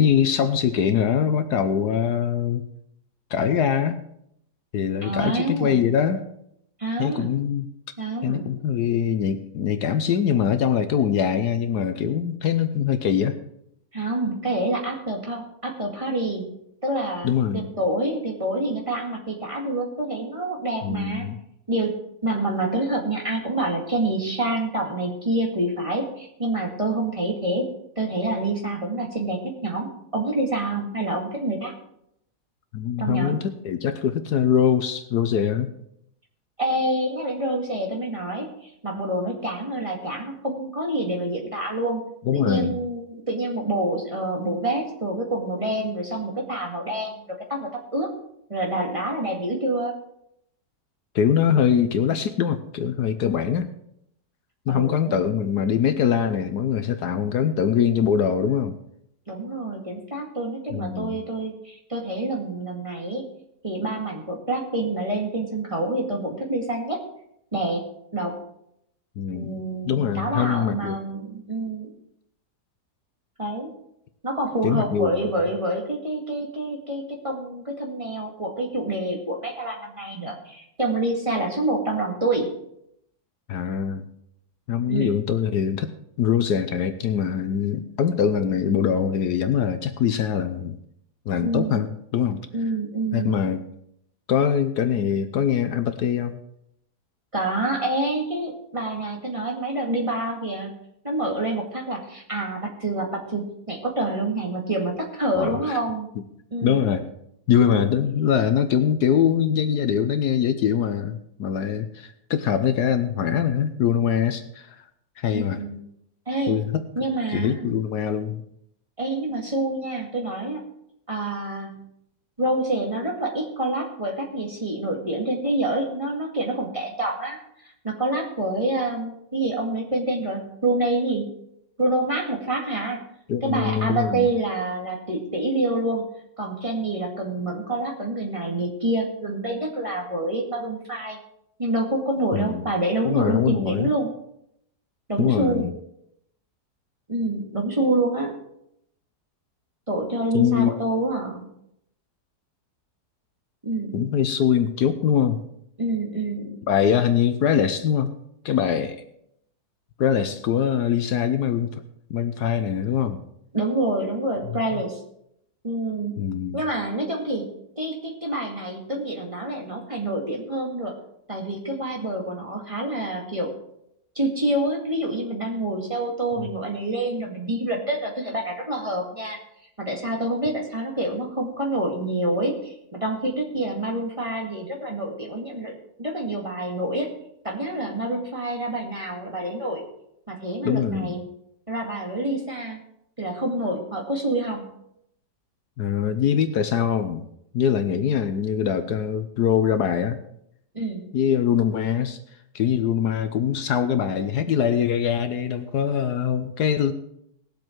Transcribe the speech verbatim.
Như xong sự kiện rồi đó, bắt đầu ờ, cởi ra á, thì lại cởi chiếc Đấy. cái quay vậy đó. Thấy Đó. cũng thấy nó Đó. cũng hơi nhạy, nhạy cảm xíu, nhưng mà ở trong là cái quần dài nha, nhưng mà kiểu thấy nó hơi kỳ á. Không, cái đấy là after pa- after party, tức là Đúng rồi. tiệc tối. Tiệc tối thì người ta ăn mặc gì chả được, tôi thấy nó đẹp Ừ. mà. Điều mà mà mà tôi nói thật nha, ai cũng bảo là Jennie sang trọng này kia quý phái, nhưng mà tôi không thấy thế. Tôi thấy là Lisa vẫn là xinh đẹp nhất nhóm. Ông thích Lisa không hay là ông thích người khác trong Không, nhóm? nếu thích thì chắc tôi thích uh, Rose Rose á. Ê, nhắc đến Rose tôi mới nói, mặc bộ đồ nó chán ơi là chán, nó không có gì để mà diễn tả luôn. Tự Đúng nhiên, rồi. tự nhiên một bộ ờ, bộ vest rồi cái quần màu đen rồi xong một cái tà màu đen rồi cái tóc là tóc ướt, rồi đá, đá là đẹp dữ chưa. Kiểu nó hơi kiểu classic đúng không, kiểu hơi cơ bản á, nó không có ấn tượng, Ừ, mình mà đi Met Gala này thì mỗi người sẽ tạo một cái ấn tượng riêng cho bộ đồ đúng không. đúng rồi, chính xác. Tôi nói chung là tôi Ừ. tôi tôi thấy lần lần này ý, thì ba mảnh của Blackpink mà lên trên sân khấu thì tôi vẫn thích Lisa nhất. Đẹp, độc, Ừ. Đúng ừm, rồi, táo không bạo mặc dù mà. ừm, Đấy, nó còn phù kiểu mặc hợp dù với với với cái cái cái cái cái cái tông, cái thumbnail của cái chủ đề của Met Gala năm nay nữa. Chồng Lisa là số một trong lòng tôi. à không, ví dụ tôi thì thích Rose thiệt, nhưng mà ấn tượng lần này bộ đồ thì vẫn là chắc Lisa là làm tốt Ừ. hơn đúng không. Ừ. Ừ. Em mà có cái này có nghe Empathy không? Có. Ê, cái bài này tôi nói mấy đợt đi bao kìa, nó mở lên một phát là à bạch thừa bạch thừa, nhảy có trời luôn, nhảy mà kiểu mà tắt thở Ờ, luôn không. Ừ. đúng rồi, vui mà tính là nó kiểu kiểu giai, giai điệu nó nghe dễ chịu mà mà lại kết hợp với cả anh Hỏa nữa, Bruno Mars, Ừ. hay mà. Ê, Tôi thích nhưng mà chị thích Bruno Mars luôn. ê nhưng mà xui nha, tôi nói á, à, Rose nó rất là ít collab với các nghệ sĩ nổi tiếng trên thế giới. Nó nó kiểu nó cũng kén chọn á. Nó collab với um, cái gì ông ấy quên tên rồi, Bruno gì, Bruno Mars một phát hả. Cái bài Đúng, đúng rồi. Apathy là là tỷ tỷ view luôn. Còn Jennie là cần mẫn collab với người này người kia, gần đây nhất là với Maroon năm, nhưng đâu có có nổi Ừ. đâu, bài đấy đâu có Đúng nổi rồi, luôn, không có chìm nghỉm nổi. luôn. Đúng Đúng xu. rồi. Ừ, đúng xu luôn á. Tổ cho Lisa Jennie Tô á hả. Ừ. cũng hơi xui một chút đúng không. Ừ. Ừ. Bài ờ, hình như Breathless đúng không, cái bài Breathless của Lisa với Maroon Maroon năm nè đúng không. Đúng rồi, đúng rồi, playlist. Ừ. Ừ. Nhưng mà nói chung thì cái cái cái bài này tôi nghĩ là nó lại nó phải nổi tiếng hơn nữa, tại vì cái vibe của nó khá là kiểu chill chill á. Ví dụ như mình đang ngồi xe ô tô, mình mở bài này lên rồi mình đi du lịch á, là tôi thấy bài này rất là hợp nha. Mà tại sao tôi không biết tại sao nó kiểu nó không có nổi nhiều ấy, mà trong khi trước kia là Maroon năm thì rất là nổi tiếng với những rất là nhiều bài nổi á. Cảm giác là Maroon năm ra bài nào là bài đấy nổi, mà thế mà Đúng lần rồi. này ra bài với Lisa thì là không nổi, hỏi có xui không. Ờ, Với biết tại sao không? Với lại nghĩ nha, như đợt uh, Ro ra bài á Ừ. với Bruno Mars, kiểu như Bruno Mars cũng sau cái bài hát với Lady Gaga đi đâu có ờ, cái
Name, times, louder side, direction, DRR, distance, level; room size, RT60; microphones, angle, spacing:
voice 1, 0.0-2.6 3.3-4.0 4.7-6.2 7.0-7.7 8.2-13.4 17.2-17.7 20.8-21.4 32.7-35.7 42.3-42.8 51.1-53.7 54.7-58.8 60.7-61.2 69.2-69.6 69.8-71.0 74.6-75.3 83.5-84.0 84.7-85.9 86.2-90.8 91.3-92.4 93.1-93.6 94.3-96.4 105.3-105.8 106.6-107.1 107.5-114.7 115.2-115.6 116.5-116.9 117.3-118.4 133.3-134.3 142.3-142.6 143.0-143.9 145.2-145.7 150.3-150.7 153.9-155.4 156.7-158.1 158.4-159.0 160.0-161.7 162.1-163.2 166.2-166.6 176.4-176.5 190.6-191.1 195.8-197.2 197.5-200.2 201.1-202.2 202.5-206.9, left 8 dB, 70° left, 10 dB, 1.3 m, -23 dB
voice 2, 5.0-5.8 6.8-7.3 8.0-8.5 13.9-16.5 16.8-21.3 21.7-21.9 22.2-27.7 28.0-31.7 33.0-33.4 36.6-38.5 38.8-42.0 42.3-48.1 48.5-49.9 54.7-55.2 59.3-63.2 63.6-67.0 67.5-67.8 68.1-68.4 69.3-71.9 73.4-73.7 74.2-82.5 84.9-85.1 91.4-91.9 92.5-93.4 97.3-100.7 101.0-106.1 106.5-106.9 107.5-107.9 115.3-115.8 116.3-116.6 117.0-117.7 119.0-120.6 121.1-121.9 122.4-131.3 131.8-133.0 133.4-136.0 136.4-141.2 141.6-144.1 145.1-145.7 147.1-148.3 149.9-151.5 153.6-154.1 155.8-156.6 163.5-165.0 165.6-166.2 166.5-170.9 171.3-173.5 174.2-179.4 179.8-187.1 187.4-189.8 190.3-191.2 191.7-192.8 193.2-194.7 198.0-198.1 200.7-201.0, right 2 dB, 20° right, -1 dB, 2.1 m, -27 dB
19.0 x 7.7 x 4.6 m, 0.75 s
omnidirectional pair, 1.8 m